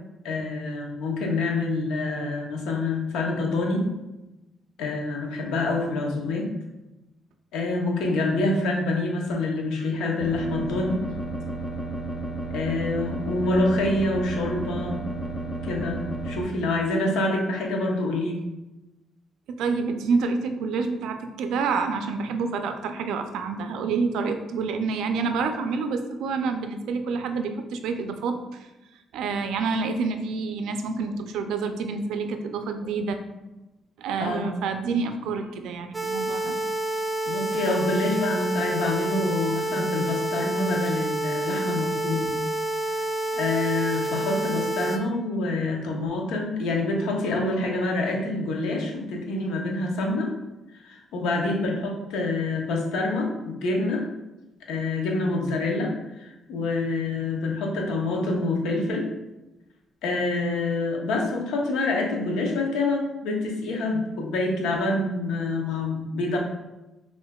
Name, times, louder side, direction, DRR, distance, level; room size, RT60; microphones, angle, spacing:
voice 1, 0.2-3.9 4.8-6.5 7.5-11.0 12.5-15.0 15.6-18.4 34.2-34.5 37.3-42.4 42.9-43.1 43.3-50.3 50.7-54.1 54.7-59.1 60.0-66.4, left 2 dB, 90° left, 1 dB, 0.7 m, -26 dB
sound 1, 10.2-16.4, right 2 dB, 30° left, 0.6 m, -32 dB
voice 2, 19.5-28.4 29.1-33.2 34.0-36.5, right 4 dB, 85° right, 7 dB, 0.4 m, -28 dB
sound 2, 35.9-45.0, right 1 dB, 15° right, 0.5 m, -28 dB
5.5 x 2.5 x 2.3 m, 1.0 s
cardioid pair, 90°, 0 cm